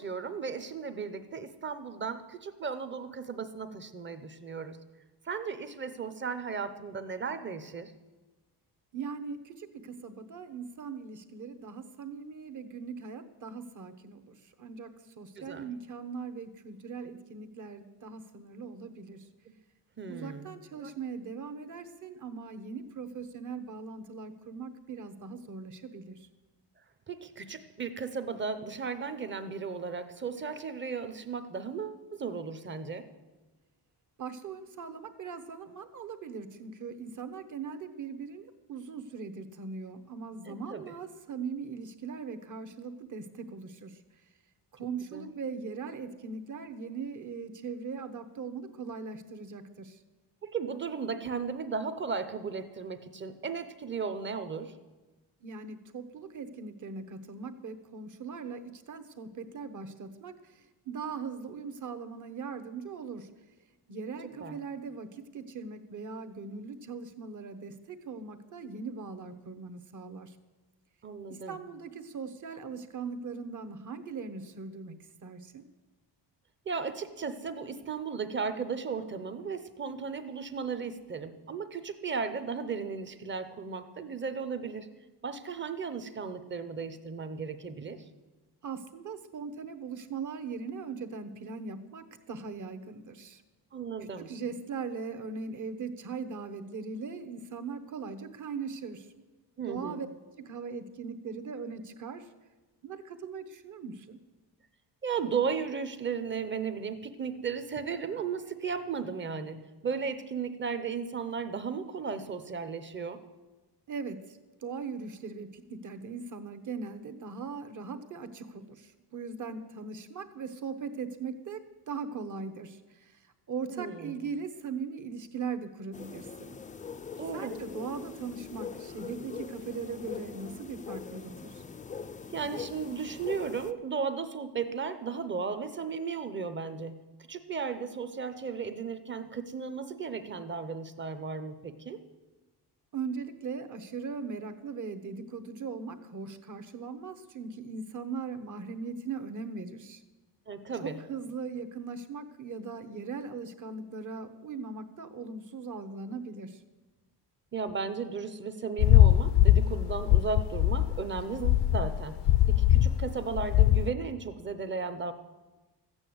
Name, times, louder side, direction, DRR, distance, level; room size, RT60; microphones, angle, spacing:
voice 1, 0.0-4.8 5.2-7.9 15.4-15.7 20.0-20.9 27.1-33.1 40.5-40.9 45.1-45.3 50.4-54.7 64.4-64.6 71.0-71.6 76.7-84.9 85.2-88.0 93.7-94.3 99.6-100.0 105.0-113.2 123.7-124.2 127.2-127.6 132.3-137.0 137.3-142.0 150.5-151.0 157.5-162.2 162.5-165.1, right 5 dB, 25° right, 11 dB, 0.8 m, -35 dB
voice 2, 8.9-19.3 20.1-26.3 34.2-44.0 44.7-50.0 55.4-63.3 63.9-70.4 71.3-75.6 88.6-93.4 94.2-99.1 99.6-100.1 100.4-102.3 102.8-104.2 113.9-126.6 127.3-131.6 142.9-150.0 150.8-156.6, right 5 dB, 45° right, 9 dB, 1.1 m, -40 dB
sound 1, 125.9-133.7, left 6 dB, 20° left, 0.4 m, -42 dB
sound 2, 158.8-163.9, left 13 dB, 70° left, 0.6 m, -21 dB
14.0 x 8.9 x 7.9 m, 1.2 s
wide cardioid pair, 165°, 42 cm